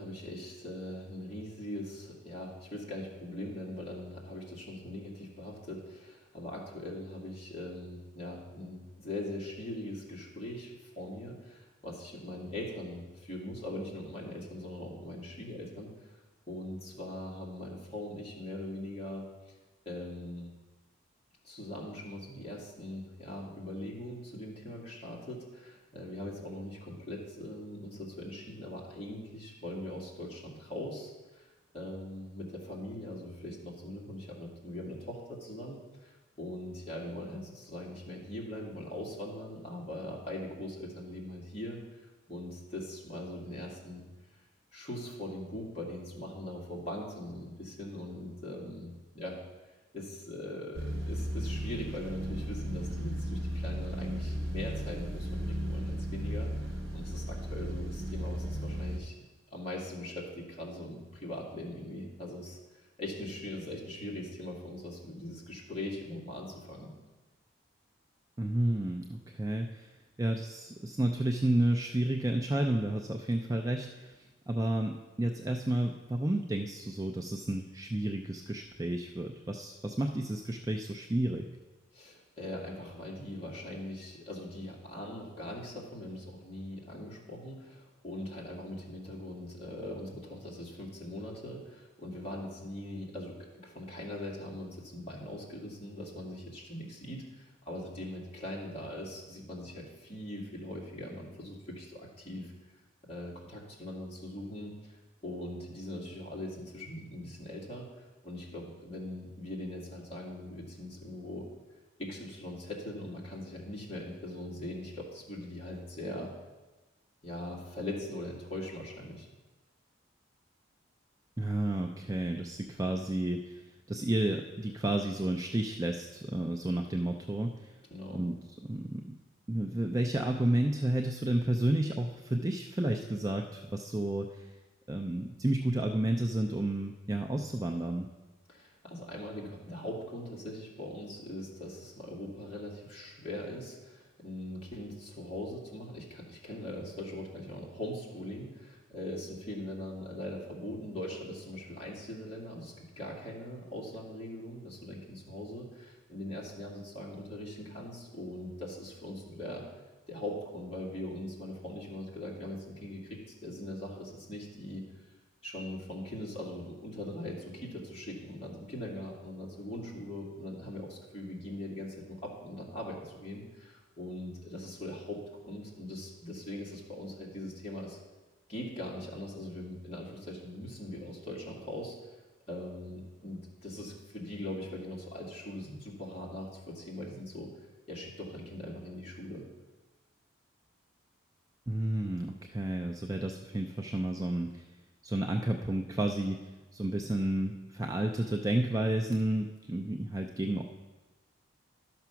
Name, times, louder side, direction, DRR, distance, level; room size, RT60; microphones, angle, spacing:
voice 1, 0.0-15.9 16.5-19.3 19.9-20.5 21.4-31.5 31.7-42.0 42.3-44.1 44.7-49.4 49.9-59.2 59.5-62.6 63.0-66.9 81.9-93.4 93.6-102.5 103.0-104.9 105.2-111.4 112.0-116.3 117.2-119.3 127.9-128.2 138.5-159.6 160.1-164.9 165.4-178.0 178.5-182.0 182.5-187.5 187.9-189.4, left 1 dB, 30° left, -4 dB, 2.2 m, -41 dB
sound 1, 50.7-59.0, equal, 65° right, 1.1 m, -35 dB
voice 2, 68.4-69.9 70.2-74.1 74.5-81.5 121.4-127.6 128.1-128.4 128.6-129.1 129.5-134.5 134.9-138.1 191.7-194.6 195.0-196.4 196.7-200.6, right 1 dB, 15° right, 2 dB, 0.4 m, -31 dB
12.0 x 6.0 x 5.8 m, 1.2 s
head